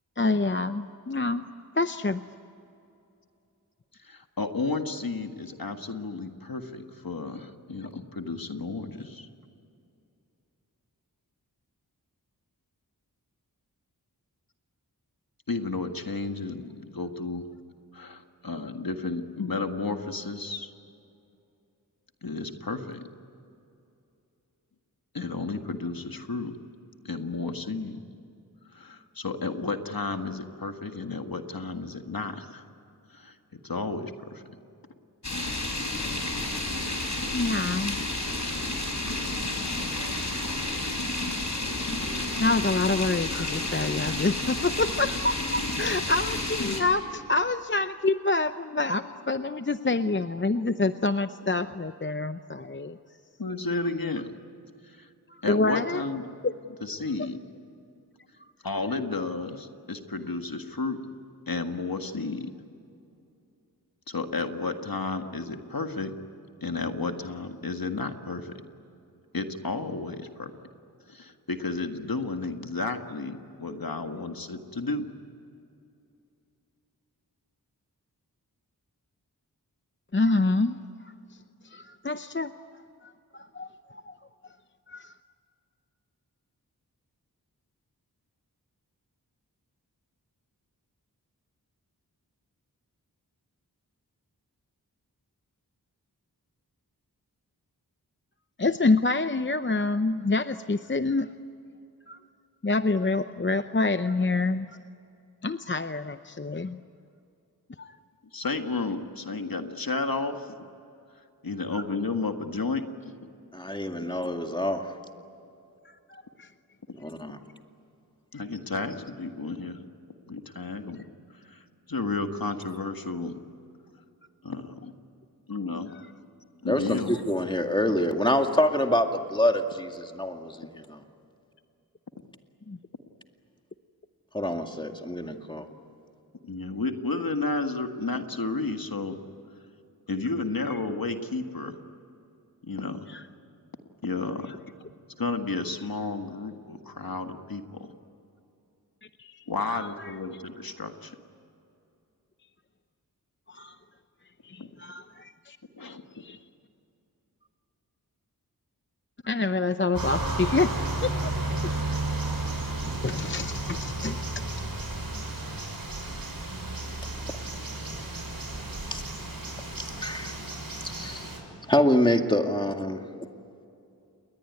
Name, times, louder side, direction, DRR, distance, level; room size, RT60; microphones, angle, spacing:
voice 1, 0.2-1.4 1.8-2.2 37.3-38.0 42.4-53.0 55.5-56.0 56.4-56.5 80.1-80.8 81.7-82.5 83.0-84.1 84.9-85.1 98.6-101.3 102.1-102.2 102.6-104.8 105.4-106.8 107.8-107.9 111.7-111.8 115.9-116.5 132.7-132.8 143.1-143.2 149.2-149.9 153.5-153.8 154.4-155.6 155.8-156.4 159.2-161.3 161.6-161.7 163.0-164.5, left 3 dB, 30° left, 10 dB, 0.7 m, -27 dB
voice 2, 4.0-9.3 15.5-17.4 17.9-20.7 22.2-23.0 25.1-26.5 27.1-28.0 28.7-32.6 33.1-34.4 46.6-46.8 53.4-54.3 54.9-55.1 55.4-56.3 56.8-57.4 58.6-61.0 61.5-62.5 64.1-66.1 66.6-68.5 69.3-70.5 71.1-75.1 108.3-110.7 111.4-112.8 118.3-119.8 120.3-121.0 121.4-123.4 124.4-124.9 125.5-125.9 126.6-127.2 136.4-139.2 140.1-141.7 142.6-143.0 144.0-144.6 145.2-147.9 149.5-151.1 154.6-154.7 155.8-156.0, left 3 dB, 65° left, 6 dB, 1.8 m, -32 dB
sound 1, 35.2-46.8, left 2 dB, 50° left, 5.7 m, -31 dB
voice 3, 113.5-114.8 117.0-117.4 126.7-131.0 134.3-135.7 168.9-169.0 169.7-170.4 170.8-171.3 171.7-173.0, left 1 dB, 10° left, 4 dB, 2.2 m, -26 dB
sound 2, 159.9-171.4, right 2 dB, 65° right, 6.2 m, -33 dB
29.0 x 21.5 x 9.6 m, 2.6 s
wide cardioid pair, 55°, 37 cm